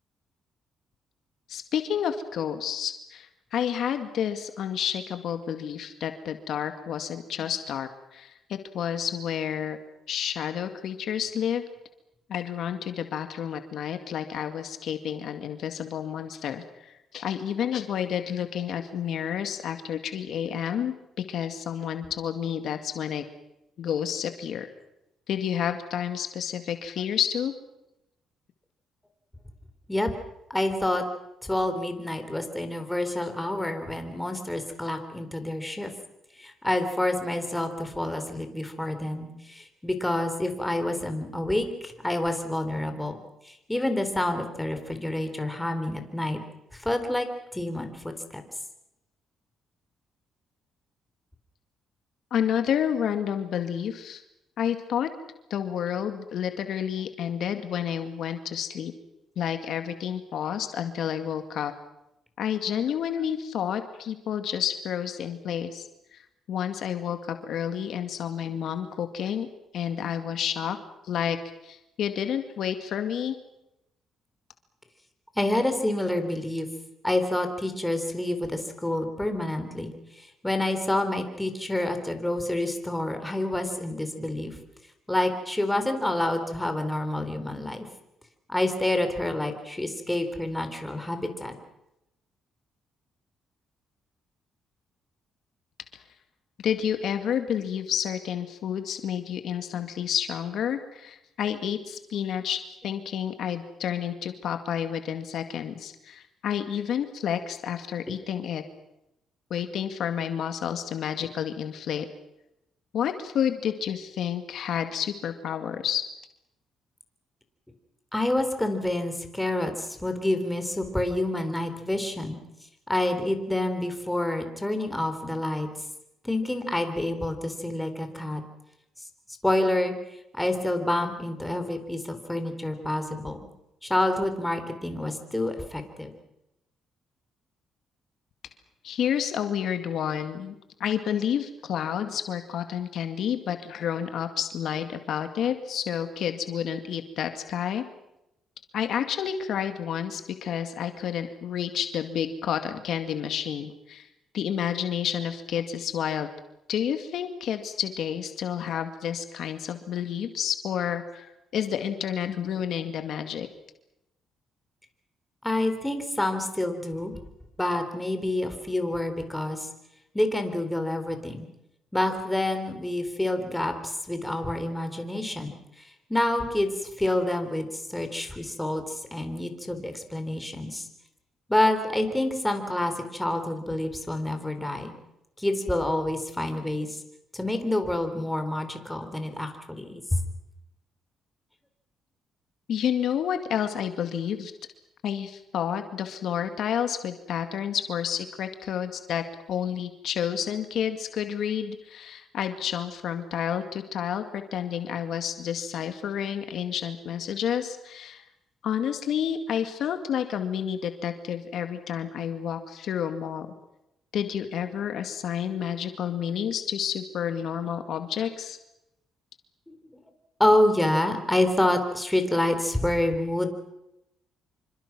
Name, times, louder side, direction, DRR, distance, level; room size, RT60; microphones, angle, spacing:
voice 1, 1.5-9.8 10.1-11.6 12.3-20.9 21.3-23.2 23.8-24.7 25.3-27.5 52.3-54.2 54.6-55.1 55.5-58.9 59.4-61.7 62.4-66.2 66.5-69.5 69.7-70.8 71.1-71.4 71.6-73.4 96.6-108.6 109.5-112.1 112.9-116.1 138.8-140.5 140.8-147.8 148.7-154.1 154.3-156.3 156.7-163.5 192.7-194.5 195.0-199.2 199.5-208.2 208.6-213.5 214.1-218.6, left 9 dB, 70° left, 8 dB, 2.1 m, -30 dB
voice 2, 30.5-31.0 31.4-35.9 36.4-43.2 43.4-46.4 46.7-47.3 47.5-48.4 75.4-76.7 77.0-84.6 85.1-87.9 88.5-91.5 118.1-122.4 122.9-125.7 126.2-128.4 129.4-129.9 130.3-133.4 133.8-136.1 165.4-167.1 167.6-169.7 170.1-171.4 171.9-180.9 181.5-184.9 185.4-187.0 187.3-190.2 220.4-223.7, left 1 dB, 10° left, 6 dB, 4.1 m, -28 dB
27.0 x 25.5 x 6.1 m, 0.87 s
cardioid pair, 90°, 0 cm